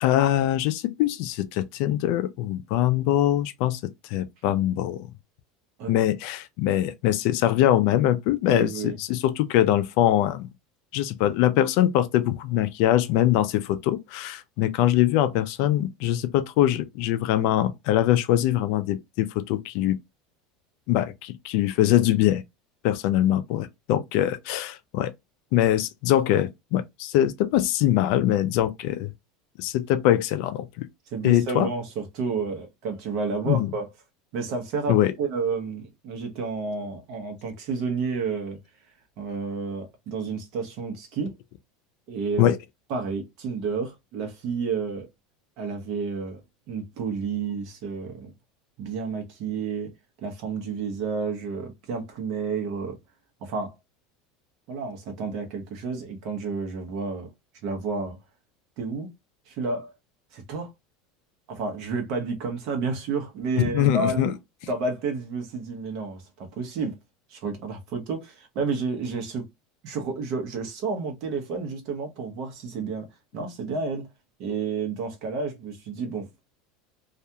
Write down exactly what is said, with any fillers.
Euh, je sais plus si c'était Tinder ou Bumble. Je pense que c'était Bumble. Ok. Mais, mais, mais c'est, ça revient au même un peu, mais c'est Oui. c'est surtout que dans le fond, euh, je sais pas, la personne portait beaucoup de maquillage, même dans ses photos, mais quand je l'ai vue en personne, je sais pas trop, j'ai j'ai vraiment, elle avait choisi vraiment des, des photos qui lui, ben, qui, qui lui faisaient du bien, personnellement pour elle. Donc, euh, ouais. Mais c- disons que, ouais, c'est- c'était pas si mal, mais disons que c'était pas excellent non plus. C'est Et toi? décevant, surtout euh, quand tu vas la voir, Hmm. quoi. Mais ça me fait rappeler, Oui. euh, j'étais en, en, en tant que saisonnier euh, euh, dans une station de ski. Et euh, Oui. pareil, Tinder, la fille, euh, elle avait euh, une police, euh, bien maquillée, la forme du visage euh, bien plus maigre. euh, Enfin, voilà, on s'attendait à quelque chose. Et quand je, je vois, je la vois, t'es où? Je suis là, c'est toi? Enfin, je ne l'ai pas dit comme ça, bien sûr, mais dans ma, dans ma tête, je me suis dit, mais non, c'est pas possible. Je regarde la photo. Même j'ai, j'ai ce, je, re- je, je sors mon téléphone justement pour voir si c'est bien. Non, c'est bien elle. Et dans ce cas-là, je me suis dit, bon,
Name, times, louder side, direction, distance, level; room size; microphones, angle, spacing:
voice 1, 0.0-3.8 4.1-5.1 5.9-10.5 10.9-20.0 20.9-22.4 22.8-25.1 25.5-29.1 29.6-30.9 31.2-31.7 33.5-33.7 34.9-35.1 42.4-42.6 63.6-64.3, left 12 dB, 60° left, 0.3 m, -23 dB
voice 2, 8.5-9.0 31.1-33.9 34.3-38.6 39.2-41.4 42.1-42.5 42.9-45.1 45.6-46.4 46.7-48.3 48.8-49.9 50.2-53.0 53.4-53.7 54.7-57.3 57.6-58.2 58.8-59.1 59.5-59.9 60.3-60.7 61.5-64.3 64.6-67.0 67.3-69.5 69.8-73.1 73.3-74.1 74.4-76.3, right 4 dB, 50° right, 0.8 m, -30 dB
2.8 x 2.4 x 2.2 m
supercardioid pair, 160°, 0 cm